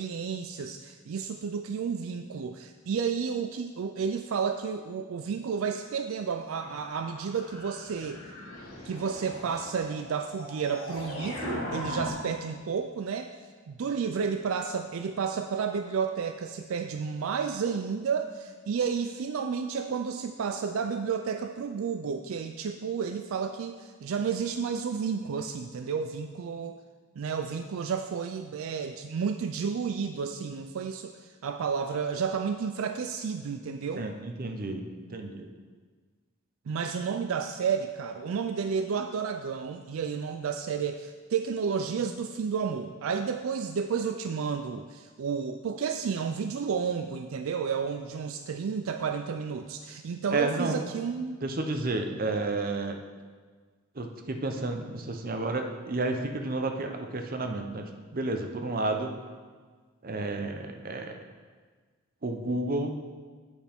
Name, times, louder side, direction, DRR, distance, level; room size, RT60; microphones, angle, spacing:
voice 1, 0.0-8.2 8.8-13.3 13.7-26.8 27.2-34.1 36.7-51.4, right 6 dB, 70° right, 6 dB, 0.4 m, -31 dB
sound 1, 6.6-12.1, left 1 dB, 80° left, 2.3 m, -39 dB
voice 2, 33.8-34.8 35.1-35.5 50.3-50.8 51.4-53.0 54.0-59.1 60.0-61.2 62.2-63.0, right 2 dB, 40° right, 5 dB, 0.7 m, -31 dB
8.6 x 8.3 x 3.6 m, 1.5 s
head